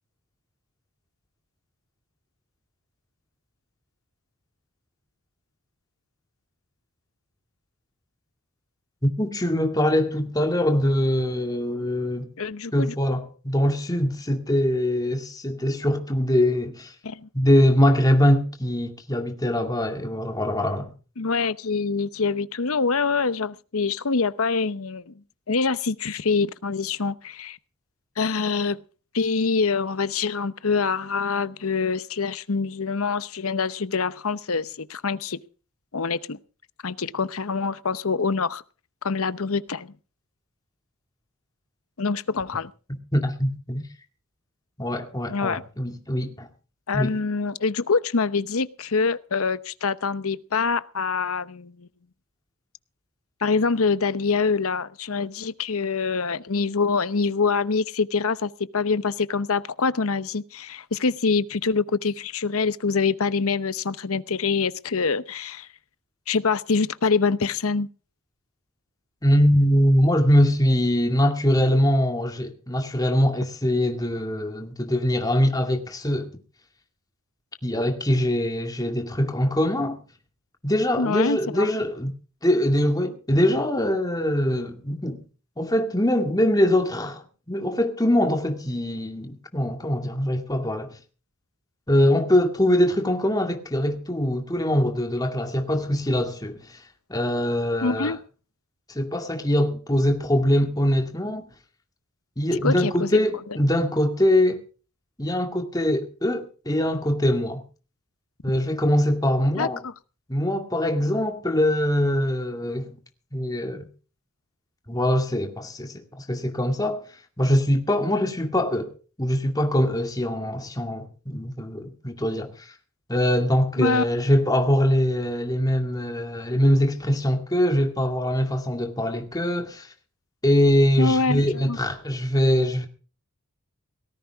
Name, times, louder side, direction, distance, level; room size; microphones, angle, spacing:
voice 1, 9.0-12.3 12.7-16.9 17.3-20.9 43.1-43.8 44.8-46.5 46.9-47.1 69.2-76.3 77.6-80.0 80.6-82.1 82.4-85.2 85.6-87.2 87.5-91.0 91.9-96.8 97.1-98.2 98.9-101.4 102.4-104.6 105.2-107.6 108.4-109.8 110.3-112.9 113.3-113.9 114.9-117.0 117.4-118.9 119.2-122.7 123.1-129.9 130.4-132.9, equal, 15° left, 2.2 m, -23 dB
voice 2, 12.4-12.9 17.0-17.3 21.2-25.1 25.5-27.6 28.2-28.8 29.1-35.4 35.9-36.4 36.8-38.6 39.0-39.9 42.0-42.7 45.3-45.6 46.9-51.9 53.4-65.7 66.3-67.9 81.0-81.7 97.8-98.2 102.6-103.2 109.6-109.9 123.8-124.0 131.0-131.8, left 4 dB, 70° left, 0.9 m, -25 dB
18.5 x 15.0 x 3.6 m
head